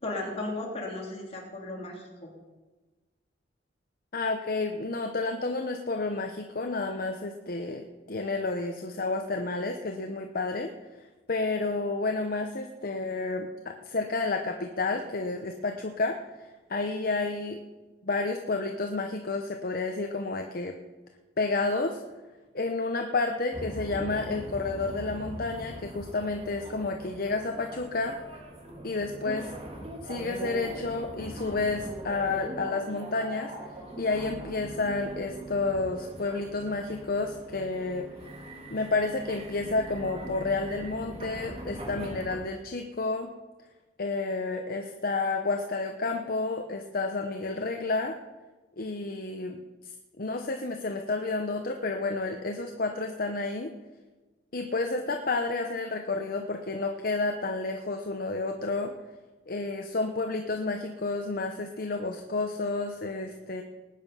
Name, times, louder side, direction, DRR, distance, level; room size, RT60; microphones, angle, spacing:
voice 1, 0.0-2.3, left 2 dB, 35° left, -2 dB, 3.7 m, -35 dB
voice 2, 4.1-10.7 11.3-17.6 18.0-20.7 21.4-22.0 22.5-28.2 28.8-29.5 30.0-33.5 34.0-38.1 38.7-43.3 44.0-48.2 48.8-49.6 50.2-53.7 54.5-58.9 59.5-63.6, left 3 dB, 55° left, 4 dB, 0.9 m, -30 dB
sound 1, 23.5-42.4, right 1 dB, 35° right, 2.4 m, -41 dB
19.5 x 9.4 x 5.6 m, 1.2 s
head